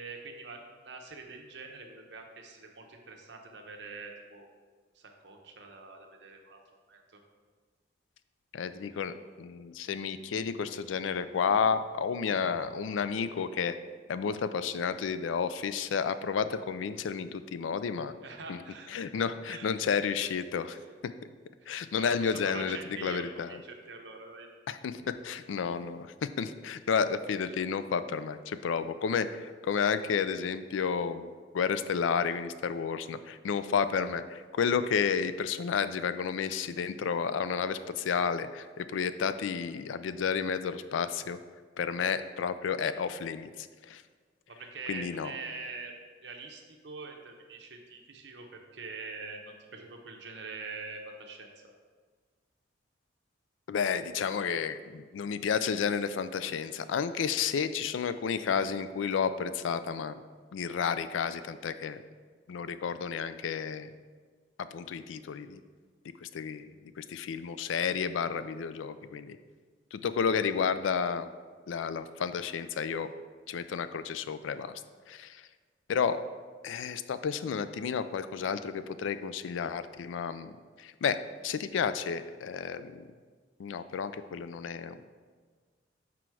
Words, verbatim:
E quindi una, una serie del genere potrebbe anche essere molto interessante da avere, tipo saccoccia da, da vedere in un altro momento. Eh, ti dico, se mi chiedi questo genere qua, ho mia, un amico che è molto appassionato di The Office, ha provato a convincermi in tutti i modi, ma no, non c'è riuscito. Non è il mio genere, ti dico la verità. No, no, no, fidati, non fa per me, ci provo. Come, come anche ad esempio Guerre Stellari, quindi Star Wars, no, non fa per me. Quello che i personaggi vengono messi dentro a una nave spaziale e proiettati a viaggiare in mezzo allo spazio, per me proprio è off limits. Ma perché Quindi non no. è realistico in termini scientifici o perché non ti piace proprio il genere fantascienza? Beh, diciamo che non mi piace il genere fantascienza, anche se ci sono alcuni casi in cui l'ho apprezzata, ma in rari casi, tant'è che non ricordo neanche appunto i titoli di, di questi, di questi film o serie barra videogiochi, quindi tutto quello che riguarda la, la fantascienza io ci metto una croce sopra e basta. Però eh, sto pensando un attimino a qualcos'altro che potrei consigliarti, ma beh, se ti piace, ehm, no, però anche quello non è.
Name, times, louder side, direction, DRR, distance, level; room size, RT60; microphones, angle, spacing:
voice 1, 0.0-4.5 4.9-6.6 6.9-7.2 18.2-18.9 19.5-19.7 21.6-23.2 23.5-24.5 44.5-46.0 46.2-48.4 48.7-51.5, right 4 dB, 65° right, 2 dB, 0.9 m, -44 dB
voice 2, 8.5-13.8 14.1-18.1 18.5-18.6 18.9-20.8 21.7-23.6 24.7-41.4 41.8-44.0 44.9-45.3 53.7-60.2 60.5-62.0 62.5-63.9 64.7-65.6 66.2-69.4 69.9-71.3 71.7-73.1 73.5-74.8 75.1-75.4 75.9-76.2 76.6-81.2 81.4-83.0 83.6-85.1, left 6 dB, 90° left, 12 dB, 0.4 m, -31 dB
6.1 x 4.5 x 4.7 m, 1.5 s
head